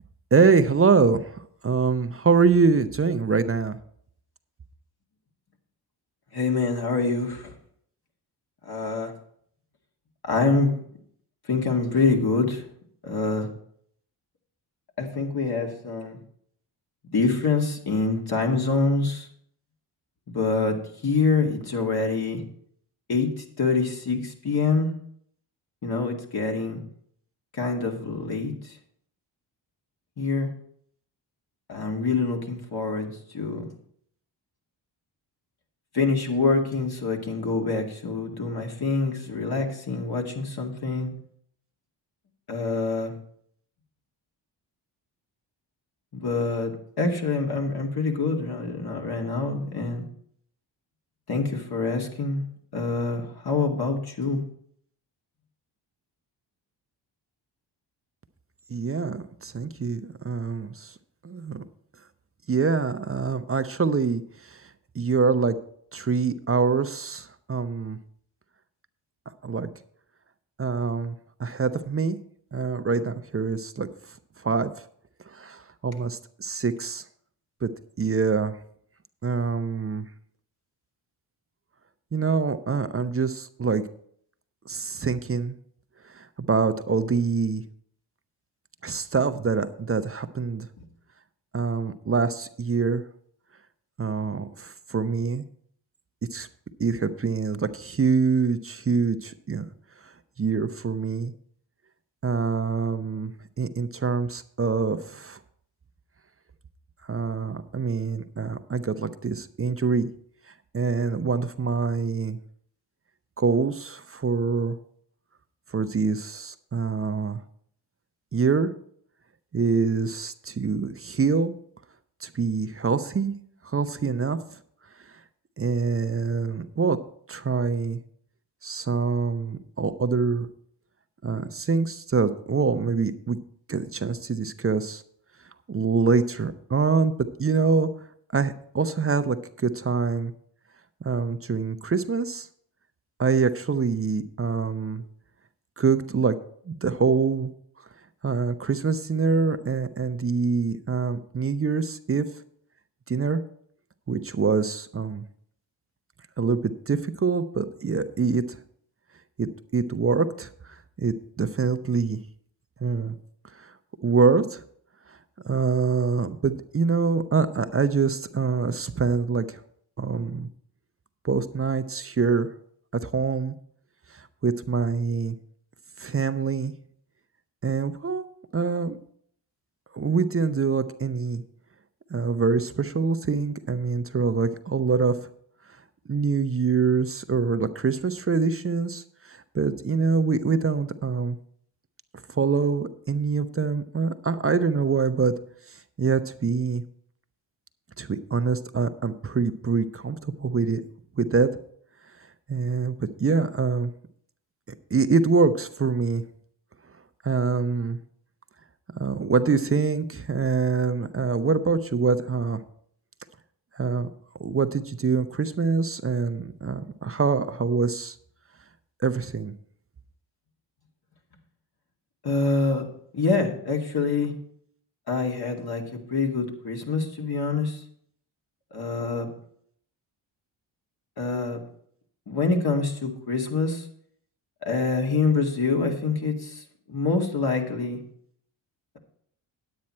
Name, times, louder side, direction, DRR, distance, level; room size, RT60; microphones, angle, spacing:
voice 1, 0.3-3.8 58.7-60.9 61.2-61.6 62.5-64.7 64.9-65.6 65.9-68.0 69.4-69.7 70.6-72.2 72.5-73.9 74.4-74.7 75.3-77.0 77.6-77.7 78.0-78.5 79.2-80.1 82.1-83.9 84.7-85.6 86.0-87.6 88.8-90.7 91.5-93.0 94.0-95.4 96.3-96.5 96.8-99.7 100.4-101.3 102.2-103.3 103.6-105.4 107.0-110.1 110.7-112.4 113.4-114.8 115.7-117.4 118.3-118.7 119.5-121.5 122.2-123.4 123.6-124.4 125.6-127.0 127.3-128.0 128.6-130.5 131.2-133.4 133.7-135.0 135.7-137.1 137.4-137.9 138.3-140.3 141.0-142.5 143.2-145.0 145.8-146.4 146.7-147.5 148.2-152.3 153.1-153.4 154.1-155.2 156.4-158.6 159.4-162.2 162.8-163.1 163.5-163.7 164.0-164.6 165.1-165.2 165.4-169.6 170.0-170.5 171.2-172.5 172.9-173.6 174.1-175.4 176.0-176.7 177.6-178.3 178.5-179.0 179.9-181.4 182.1-185.2 186.1-191.4 192.3-195.3 195.7-196.8 198.0-200.8 201.2-201.5 202.5-203.9 204.9-206.2 207.2-208.0 209.0-212.6 213.7-214.1 214.4-218.2 219.0-219.5, right 5 dB, 30° right, 11 dB, 0.7 m, -25 dB
voice 2, 6.3-7.5 8.7-9.1 10.3-10.7 11.5-12.6 13.0-13.5 15.0-16.2 17.1-19.3 20.3-20.8 21.0-22.4 23.1-24.9 25.8-26.8 27.5-28.5 30.2-30.5 31.7-33.6 35.9-41.1 42.5-43.1 46.1-46.7 47.0-50.0 51.3-52.4 52.7-54.4 222.2-222.8 223.1-224.3 225.1-227.8 228.7-229.3 231.2-231.6 232.3-233.8 234.6-236.6 236.9-238.0, left 4 dB, 50° left, 1 dB, 2.3 m, -25 dB
9.4 x 8.7 x 4.4 m, 0.64 s
cardioid pair, 60°, 49 cm